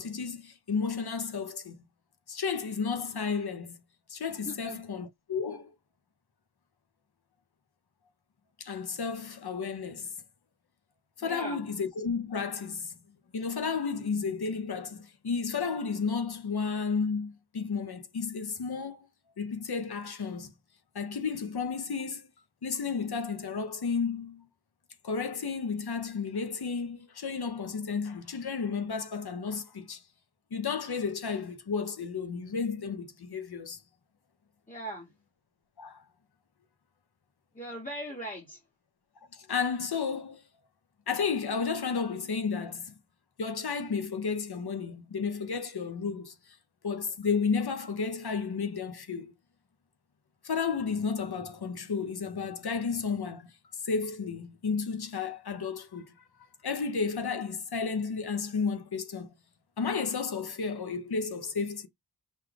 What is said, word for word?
teaches emotional safety. Strength is not silence. Strength is self-control and self-awareness. Yeah. Fatherhood is a daily practice. You know, fatherhood is a daily practice. Is fatherhood is not one big moment. It's a small, repeated actions like keeping to promises, listening without interrupting, correcting without humiliating, showing up consistently. Children remembers pattern, not speech. You don't raise a child with words alone. You raise them with behaviors. Yeah, you're very right. And so I think I will just round up with saying that your child may forget your money, they may forget your rules, but they will never forget how you made them feel. Fatherhood is not about control, it's about guiding someone safely into child adulthood. Every day, father is silently answering one question: am I a source of fear or a place of safety?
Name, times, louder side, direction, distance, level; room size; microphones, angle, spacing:
voice 1, 0.0-1.8 2.3-3.8 4.1-5.7 8.6-10.1 11.2-12.9 13.3-19.1 19.4-20.5 20.9-22.3 22.6-24.5 25.0-30.0 30.5-33.8 35.8-36.0 39.3-40.4 41.1-42.9 43.4-46.6 46.8-49.3 50.4-53.5 53.8-56.1 56.6-59.3 59.8-61.9, left 5 dB, 65° left, 0.9 m, -32 dB
voice 2, 4.5-4.8 11.2-11.6 34.7-35.1 37.5-38.6, equal, 20° left, 1.5 m, -39 dB
5.5 x 3.2 x 2.4 m
wide cardioid pair, 80°, 41 cm